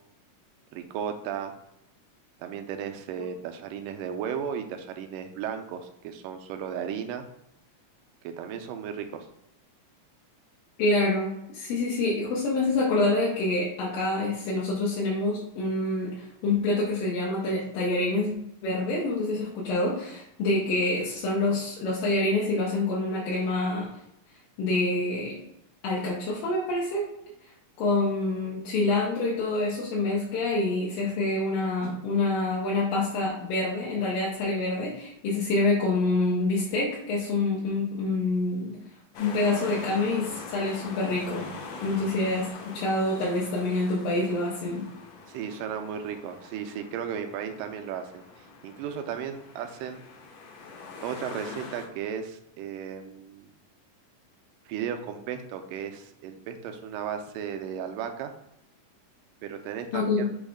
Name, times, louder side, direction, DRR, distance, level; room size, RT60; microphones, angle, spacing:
voice 1, 0.7-1.5 2.4-7.2 8.2-9.3 45.3-50.0 51.0-53.5 54.7-58.3 59.4-60.3, right 8 dB, 80° right, 7 dB, 2.2 m, -35 dB
voice 2, 10.8-18.4 18.6-23.9 24.6-25.4 25.8-27.0 27.8-38.8 39.2-41.5 41.8-44.9 59.9-60.3, left 2 dB, 85° left, -6 dB, 2.8 m, -26 dB
sound 1, 39.1-51.9, left 4 dB, 65° left, 1.7 m, -43 dB
6.4 x 3.1 x 4.9 m, 0.80 s
omnidirectional pair, 4.0 m